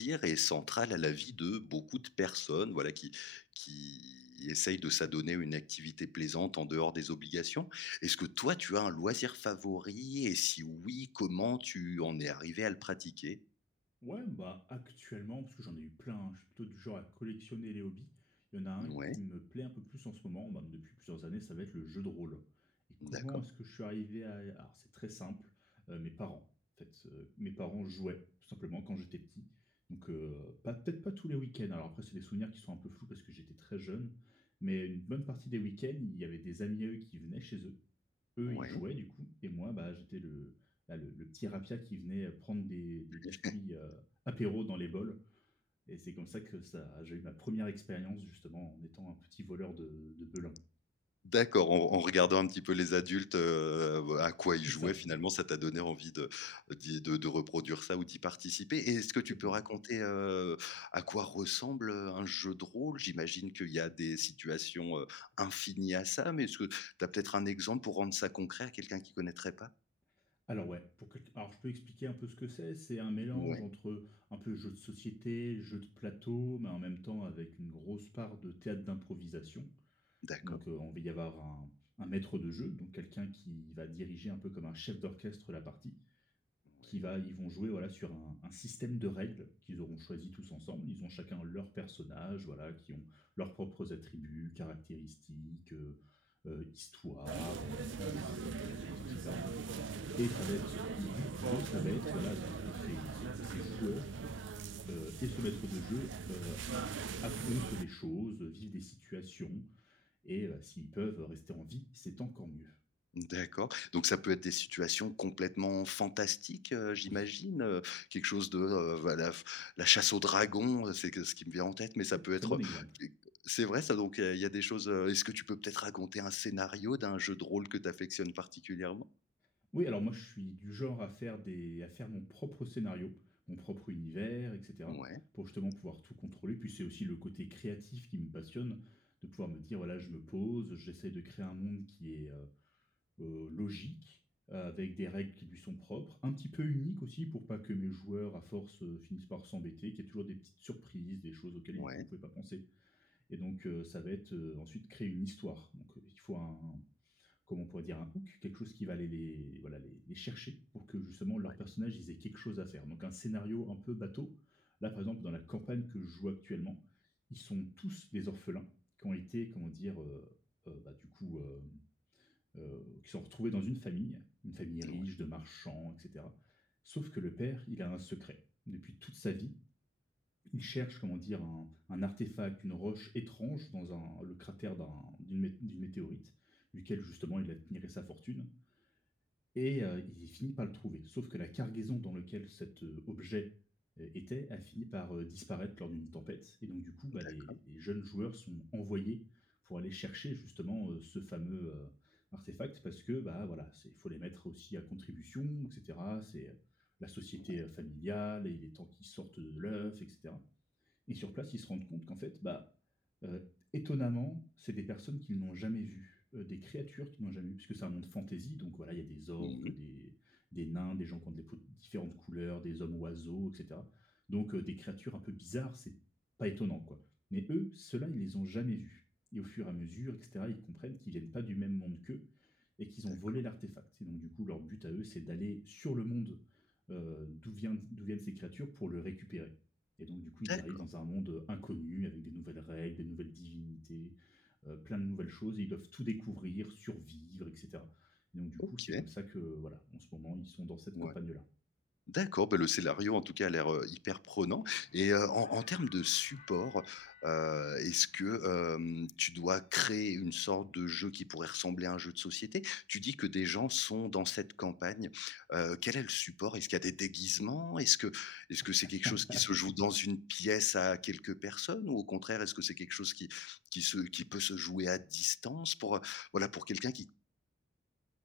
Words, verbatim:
est central à la vie de beaucoup de personnes, voilà, qui qui essayent de s'adonner à une activité plaisante en dehors des obligations. Est-ce que toi, tu as un loisir favori et si oui, comment tu en es arrivé à le pratiquer? Ouais, bah, actuellement, parce que j'en ai eu plein, hein, je suis plutôt du genre à collectionner les hobbies. Il y en a un Ouais, qui me plaît un peu plus en ce moment, bah, depuis plusieurs années, ça va être le jeu de rôle. Et comment d'accord. est-ce que je suis arrivé à... Alors, c'est très simple, euh, mes parents. En fait, euh, mes parents jouaient, tout simplement, quand j'étais petit. Donc, euh, pas, peut-être pas tous les week-ends. Alors après, c'est des souvenirs qui sont un peu flous parce que j'étais très jeune. Mais une bonne partie des week-ends, il y avait des amis à eux qui venaient chez eux. Eux, ils Ouais, jouaient du coup, et moi, bah, j'étais le, là, le, le petit rapia qui venait prendre des, des biscuits euh, apéro dans les bols. Et c'est comme ça que ça, j'ai eu ma première expérience justement en étant un petit voleur de, de Belin. d'accord, en en regardant un petit peu les adultes, heu, à quoi ils C'est jouaient, ça, finalement, ça t'a donné envie de d'y de de reproduire ça ou d'y participer et est-ce que tu peux exactement. raconter, heu, à quoi ressemble, un jeu de rôle? J'imagine qu'il y a des situations, heu, infinies à ça, mais est-ce que tu as peut-être un exemple pour rendre ça concret à quelqu'un qui connaîtrait pas? Alors ouais, pour que alors je peux expliquer un peu ce que c'est. C'est un mélange Ouais, entre un peu jeu de société, jeu de plateau, mais en même temps avec une grosse part de théâtre d'improvisation. d'accord. Donc, heu, on va y avoir un un maître de jeu, donc quelqu'un qui va diriger un peu comme un chef d'orchestre la partie, qui Ouais, va ils vont jouer, voilà, sur un un système de règles qu'ils auront choisi tous ensemble. Ils ont chacun leur personnage, voilà, qui ont leurs propres attributs, caractéristiques, heu heu, histoire, et cetera. Et ça va être le but du jeu, ça va être, voilà, que ces ces joueurs, heu, et ce maître de jeu, heu, affrontent des choses, vivent des situations et heu, s'ils peuvent rester en vie, c'est encore mieux. d'accord. Donc ça peut être des situations complètement fantastiques, heu, Oui. j'imagine, heu, quelque chose de, heu, voilà, f la chasse au dragon, heu, c'est que ce qui me vient en tête, mais ça peut Très bon être, exemple. heu, c'est vrai ça? Donc, heu, il y a des choses, heu est-ce que tu peux peut-être raconter un scénario d'un jeu de rôle que tu affectionnes particulièrement? Oui, alors moi, je suis du genre à faire des à faire mon propre scénario, mon propre univers, et cetera, Ouais, pour justement pouvoir tout contrôler. Puis c'est aussi le côté créatif qui me passionne, de pouvoir me dire: «Voilà, je me pose, j'essaie de créer un monde qui est, heu heu, logique, heu, avec des règles qui lui sont propres, un petit peu unique aussi pour pas que mes joueurs, à force, heu, finissent par s'embêter, qu'il y ait toujours des petites surprises, des choses auxquelles ils ne ouais, pouvaient pas penser». Et donc, heu, ça va être, heu, ensuite créer une histoire. Donc, heu, il faut un comment on pourrait dire? Un hook, quelque chose qui va aller les voilà, les les chercher pour que justement leurs ouais, personnages, ils aient quelque chose à faire. Donc un scénario un peu bateau. Là, par exemple, dans la campagne que je joue actuellement, ils sont tous des orphelins qui ont été, comment dire? Heu heu, bah, du coup, hem, heu, qui sont retrouvés dans une famille, une famille ouais, riche de marchands, et cetera. Sauf que le père, il a un secret. Depuis toute sa vie, il cherche, comment dire? Un un artefact, une roche étrange dans un le cratère d'un d'une mét d'une météorite, duquel justement il admirait sa fortune et heu, il finit par le trouver. Sauf que la cargaison dans lequel cet, heu, objet, heu, était a fini par, heu, disparaître lors d'une tempête et donc du coup, bah, les d'accord. les jeunes joueurs sont envoyés pour aller chercher justement, heu, ce fameux, heu, artefact parce que, bah, voilà, c'est il faut les mettre aussi à contribution, et cetera. C'est, heu, la société, heu, familiale et il est temps qu'ils sortent de l'œuf, et cetera. Et sur place, ils se rendent compte qu'en fait, bah, heu, étonnamment, c'est des personnes qu'ils n'ont jamais vues, heu, des créatures qu'ils n'ont jamais vues, puisque c'est un monde fantasy, donc voilà, il y a des orques, Mmh. des des nains, des gens qui ont des peaux de différentes couleurs, des hommes oiseaux, et cetera. Donc heu, des créatures un peu bizarres, c'est pas étonnant, quoi. Mais eux, ceux-là, ils les ont jamais vus et au fur et à mesure, et cetera, ils comprennent qu'ils viennent pas du même monde qu'eux et qu'ils ont volé D'accord. l'artefact et donc du coup, leur but à eux, c'est d'aller sur le monde, heu, d'où vient d'où viennent ces créatures pour le récupérer. Et donc du coup, ils arrivent D'accord. dans un monde, inconnu avec des nouvelles règles, des nouvelles divinités, heu, plein de nouvelles choses et ils doivent tout découvrir, survivre, et cetera. Et donc du coup, c'est comme OK. ça que, voilà, en ce moment, ils sont dans cette Ouais. campagne-là. D'accord, bah, le scénario en tout cas a l'air, heu, hyper prenant et heu, en en termes de support, heu, est-ce que, hem, tu dois créer une sorte de jeu qui pourrait ressembler à un jeu de société? Tu dis que des gens sont dans cette campagne, heu, quel est le support? Est-ce qu'il y a des déguisements? Est-ce que est-ce que c'est quelque chose qui se joue dans une pièce à quelques personnes? Ou au contraire, est-ce que c'est quelque chose qui qui se qui peut se jouer à distance? Pour, heu, voilà, pour quelqu'un qui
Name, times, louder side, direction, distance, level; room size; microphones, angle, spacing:
voice 1, 0.0-13.4 18.8-19.2 23.0-23.2 38.5-38.8 43.2-43.5 51.2-69.7 73.3-73.6 80.3-80.6 113.1-122.8 123.4-129.0 134.9-135.2 151.7-152.1 174.8-175.0 197.2-197.3 219.4-219.7 240.5-240.6 248.6-249.0 250.9-251.1 252.1-277.1, left 6 dB, 60° left, 0.4 m, -35 dB
voice 2, 14.0-22.4 23.1-26.4 26.8-29.4 29.9-37.7 38.4-40.5 40.9-44.0 44.3-45.4 45.9-50.5 54.6-54.9 59.4-59.5 70.5-79.7 80.4-81.7 82.0-85.9 86.8-99.4 100.2-104.2 104.9-106.6 107.2-112.8 117.1-117.3 122.1-122.9 129.7-133.1 133.5-135.0 135.3-142.5 143.2-144.2 144.5-152.0 152.4-156.8 157.1-166.7 167.3-168.6 169.0-170.3 170.6-171.8 172.1-178.4 178.7-179.5 180.5-186.2 186.4-188.5 189.5-193.5 194.0-206.6 207.0-210.4 211.1-212.6 213.2-213.4 213.7-225.9 226.4-227.0 227.3-229.0 229.3-239.5 240.0-251.4 268.6-268.7 269.0-269.4, equal, 15° left, 1.0 m, -43 dB
sound 1, 97.3-107.8, right 4 dB, 80° right, 0.5 m, -41 dB
sound 2, 254.5-261.3, left 6 dB, 35° left, 0.8 m, -59 dB
7.8 x 7.1 x 6.9 m
head